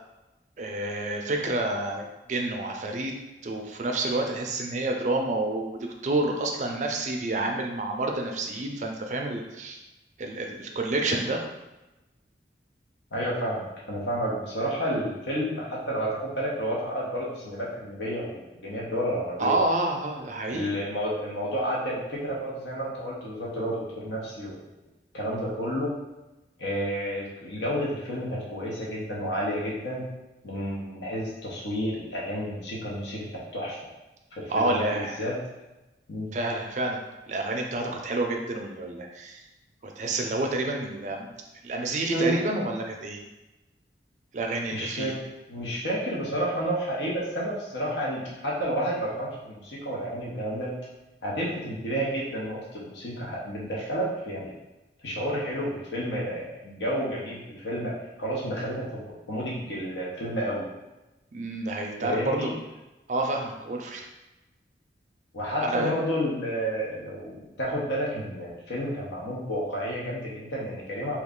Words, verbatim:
آآ فكرة جِن وعفاريت، وفي نفس الوقت تحس إن هي دراما، ودكتور أصلًا نفسي بيعامل مع مرضى نفسيين، فأنت فاهم ال ال الconnection ده؟ أيوه فاهمك، أنا فاهمك بصراحة الفيلم حتى لو هتاخد بالك هو اتعرض برضه في سينمات أجنبية وفي جميع الدول العربية. آه، آه، آه، ده ال حقيقي. المو الموضوع عدّى الفكرة برضه زي ما أنت قُلت بالضبط اللي هو دكتور نفسي والكلام ده كلّه. آآ جودة الفيلم كانت كويسة جدًا وعالية جدًا، من حيث التصوير، الأغاني، الموسيقى، الموسيقى كانت تحفة في آه، الفيلم ده لا بالذات. إمم. فعلًا، فعلًا، الأغاني بتاعته كانت حلوة جدًا وال وال وتحس اللي هو تقريبًا ال الأمازيغي تقريبًا والّا كانت إيه؟ الأغاني اللي مش فيه. فا مش فاكر بصراحة نوعها إيه، بس أنا بصراحة يعني حتى لو واحد ما بيفهمش في الموسيقى والأغاني والكلام ده، هتلفت انتباهي جدًا نقطة الموسيقى، ه بتدخّلك في يعني في شعور حلو في الفيلم، آه، جو جميل في الفيلم، خلاص مدخّلتك في في mood الج الفيلم أوي. إمم، ده حقيقي. أنت أنت عارف برضه. فاهمني؟ آه، فاهمك، قُل. وحتى أنا برضه ال لو تاخد بالك إن الفيلم كان معمول بواقعية جامدة جدًا، لإن كريم عبد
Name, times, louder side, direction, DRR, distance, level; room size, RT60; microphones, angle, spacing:
voice 1, 0.6-3.1 3.4-9.8 10.2-11.4 19.4-20.7 34.5-35.2 36.3-37.0 37.3-39.4 39.8-41.3 41.6-43.2 44.3-45.1 61.3-62.6 63.1-64.0 65.6-65.9, right 2 dB, 40° right, 2 dB, 0.4 m, -29 dB
voice 2, 13.1-19.5 20.5-24.6 25.1-25.9 26.6-30.0 30.4-33.3 33.5-33.8 34.4-35.4 36.1-36.3 41.9-42.4 44.7-45.2 45.5-50.7 51.2-54.5 55.0-57.9 58.2-59.0 59.3-60.7 62.0-62.5 65.3-71.2, equal, 80° left, -5 dB, 0.9 m, -30 dB
3.0 x 2.3 x 3.6 m, 1.0 s
head